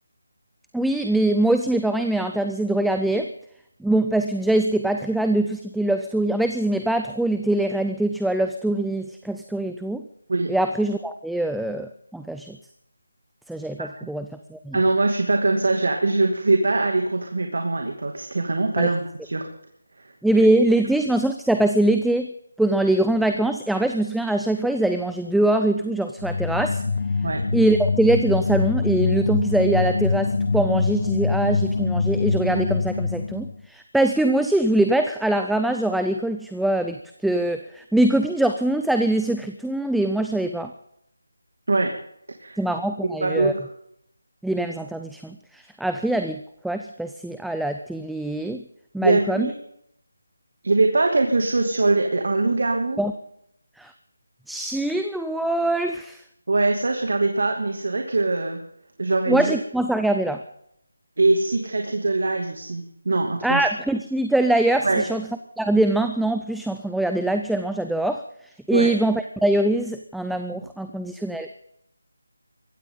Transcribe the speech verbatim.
Oui, mais moi aussi, mes parents, ils m'interdisaient de regarder. Bon, parce que déjà, ils étaient pas très fans de tout ce qui était Love Story. En fait, ils aimaient pas trop les télé-réalités, tu vois? Love Story, Secret Story et tout. Et Oui. après, je regardais, heu, en cachette. Ça, j'avais pas trop le droit de faire ça, mais Ah non, moi, je suis pas comme ça, j'a je pouvais pas aller contre mes parents à l'époque, c'était vraiment pas Ouais, dans ma c'est nature. Eh beh, l'été, je m'en souviens parce que ça passait l'été, pendant les grandes vacances et en fait, je me souviens à chaque fois, ils allaient manger dehors et tout, genre sur la terrasse Ouais. et la télé était dans le salon et le temps qu'ils allaient à la terrasse et tout pour manger, je disais: «Ah, j'ai fini de manger» et je regardais comme ça, comme ça et tout. Parce que moi aussi, je voulais pas être à la ramasse, genre à l'école, tu vois? Avec toutes, heu, mes copines, genre tout le monde savait les secrets de tout le monde et moi, je savais pas. Ouais. C'est marrant qu'on a Pas eu, heu, faux. les mêmes interdictions. Après, il y avait quoi qui passait à la télé? Il y a Malcolm. il y avait pas quelque chose sur les un loup-garou? Teen Wolf. Ouais, ça, je regardais pas, mais c'est vrai que j'aurais Moi, j'ai commencé à regarder là. Et Secret Little Lies aussi. Non, un truc comme Ah, ça. Pretty Little Liars, je suis Ouais. en train de regarder maintenant, en plus, je suis en train de regarder là, actuellement, j'adore et Ouais. Vampire Diaries, un amour inconditionnel.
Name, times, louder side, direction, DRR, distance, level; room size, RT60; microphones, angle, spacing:
voice 1, 0.7-3.3 3.8-10.0 10.5-12.6 13.5-14.8 18.8-18.9 20.2-22.3 22.6-26.8 27.5-40.7 42.6-43.5 44.4-48.6 48.9-49.5 53.0-53.1 53.8-53.9 54.5-56.2 59.3-60.4 63.4-65.3 65.6-68.2 68.7-71.5, right 1 dB, ahead, 6 dB, 0.5 m, -23 dB
voice 2, 14.7-19.5 27.2-27.4 41.7-41.9 42.4-42.6 43.2-43.6 49.0-49.5 50.6-53.0 56.5-58.6 59.0-59.5 61.2-63.6 64.8-65.0 68.7-68.9, right 3 dB, 65° right, 4 dB, 2.5 m, -22 dB
sound 1, 26.2-33.6, left 4 dB, 60° left, 2.2 m, -24 dB
22.0 x 16.0 x 3.9 m, 0.73 s
figure-of-eight pair, 165°, 0 cm